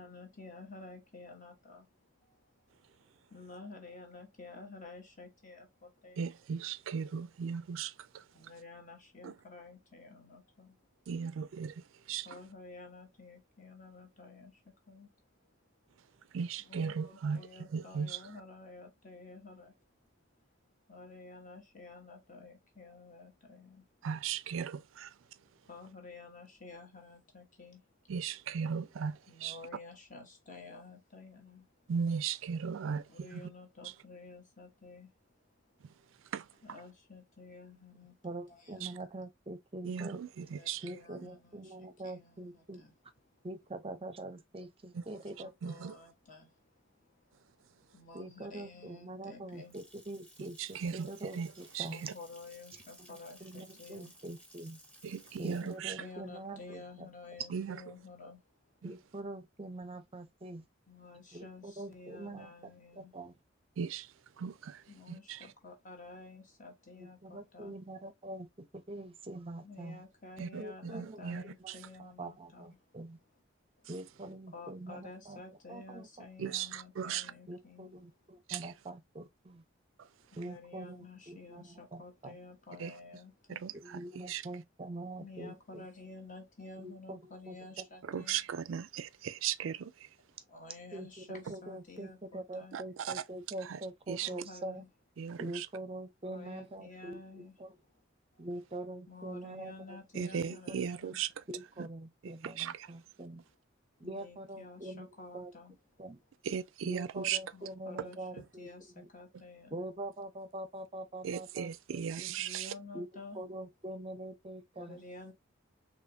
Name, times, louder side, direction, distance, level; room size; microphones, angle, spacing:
voice 1, 0.0-1.9 3.3-6.2 8.3-10.7 12.2-14.5 14.9-15.1 16.6-19.7 20.9-23.8 25.7-27.8 29.3-31.6 33.1-35.1 36.6-38.9 40.4-42.9 44.9-46.5 47.9-49.8 51.8-54.1 55.6-58.4 60.9-63.1 64.9-67.8 69.6-72.7 74.5-77.9 80.3-83.6 85.2-88.4 90.5-92.8 94.2-94.9 96.2-97.5 99.1-101.2 104.0-105.7 107.5-109.8 112.4-113.4 114.8-115.3, left 3 dB, 40° left, 1.3 m, -51 dB
voice 2, 6.2-8.2 9.2-9.3 11.1-11.8 12.1-12.3 16.3-18.2 24.0-25.1 28.1-29.6 31.9-33.1 33.3-33.5 36.3-36.5 38.8-38.9 39.8-40.8 41.1-41.2 44.9-45.0 45.6-46.0 50.6-51.1 51.3-52.1 55.0-56.0 57.5-57.8 58.8-58.9 63.8-64.1 64.4-64.8 65.1-65.5 70.4-71.8 76.4-77.3 78.5-78.7 82.8-82.9 83.5-84.0 84.3-84.4 88.1-89.9 92.7-93.2 93.6-93.8 94.1-94.3 95.2-95.7 100.1-101.4 102.4-102.9 106.4-107.4 111.2-112.7, right 7 dB, 75° right, 0.4 m, -37 dB
voice 3, 38.2-40.2 40.8-42.8 43.4-45.5 48.1-52.0 53.1-54.8 55.4-57.1 58.8-60.7 61.3-63.4 67.0-70.0 70.6-71.7 72.0-73.2 73.9-75.4 75.7-76.1 77.5-79.6 80.4-82.4 83.7-85.9 86.8-88.2 90.9-94.8 95.4-97.8 98.4-100.8 101.5-103.4 104.0-105.1 105.3-105.5 106.0-106.2 106.8-109.1 109.7-112.4 112.9-113.1 113.3-115.0, right 1 dB, 30° right, 0.6 m, -44 dB
Water tap faucet / Sink (filling or washing) / Splash splatter, 49.5-58.1, right 1 dB, 5° left, 1.0 m, -59 dB
4.2 x 3.0 x 2.6 m
head